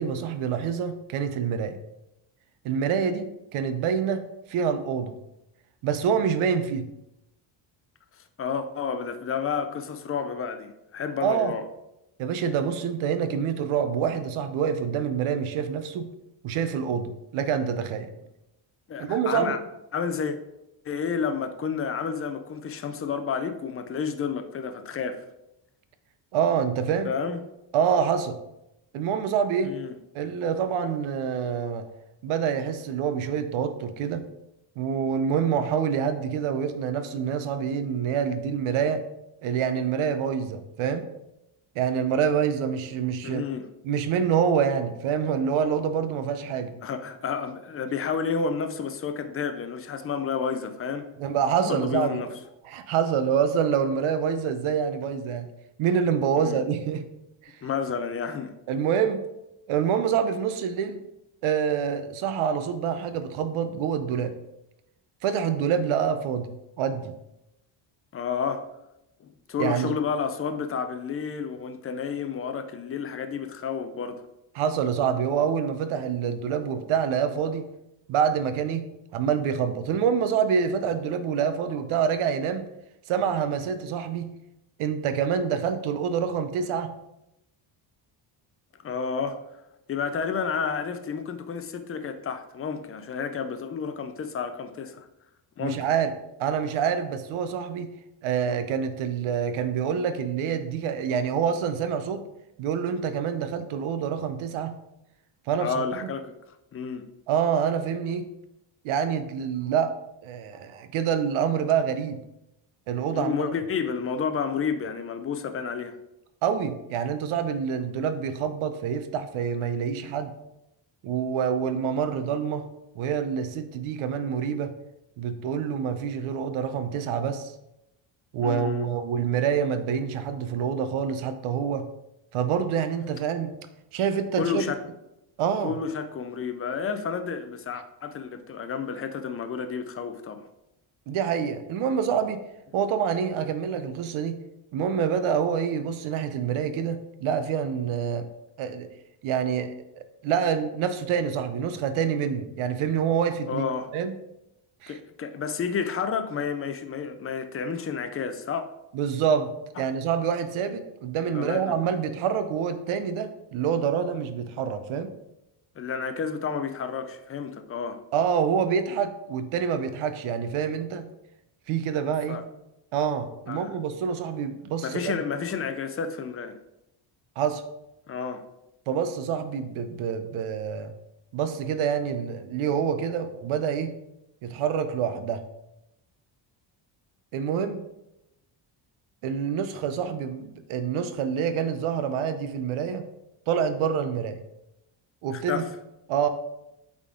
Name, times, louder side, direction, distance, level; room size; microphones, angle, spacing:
voice 1, 0.0-1.8 2.6-4.2 4.5-5.1 5.8-6.9 11.2-11.5 12.2-16.1 16.4-18.1 19.0-19.6 26.3-27.1 27.7-28.4 28.9-29.7 30.1-31.9 32.2-34.3 34.8-39.0 39.4-41.1 41.7-43.4 43.8-46.8 51.2-52.2 52.6-55.5 55.8-57.0 57.4-57.5 58.7-59.2 59.7-61.0 61.4-64.3 65.2-67.1 69.6-69.9 74.5-77.7 78.1-82.7 83.1-84.3 84.8-86.9 95.6-96.1 96.4-97.9 98.2-102.2 102.6-104.8 105.5-105.8 107.3-108.3 108.8-109.9 110.2-112.2 112.9-113.5 116.4-120.3 121.0-122.6 122.9-124.7 125.2-127.5 128.3-131.9 132.3-133.5 133.9-134.6 135.4-135.7 141.1-142.4 142.7-144.3 144.7-148.3 148.6-148.9 149.2-153.7 153.9-154.1 154.8-155.0 158.9-165.1 168.1-171.0 171.7-172.4 172.9-175.2 177.4-177.6 178.9-180.9 181.3-183.9 184.4-185.4 187.3-187.8 189.2-193.0 193.5-194.4 195.2-195.6 196.1-196.3, right 7 dB, 80° right, 0.8 m, -26 dB
voice 2, 8.4-11.6 18.9-19.6 19.9-20.4 20.9-25.2 27.0-27.4 29.6-30.0 43.2-43.7 46.8-51.1 51.6-52.3 56.4-56.6 57.6-58.5 68.1-68.7 69.2-74.2 88.8-89.4 89.9-95.1 95.6-95.8 105.6-106.3 106.7-107.0 113.1-116.0 128.4-128.9 134.3-134.8 135.6-140.5 153.5-153.9 154.9-158.6 159.8-159.9 161.3-161.8 165.8-168.0 172.3-172.4 173.5-173.7 174.8-176.6 178.1-178.4 195.3-195.7, left 6 dB, 30° left, 0.4 m, -30 dB
8.2 x 3.7 x 3.7 m
cardioid pair, 155°, 48 cm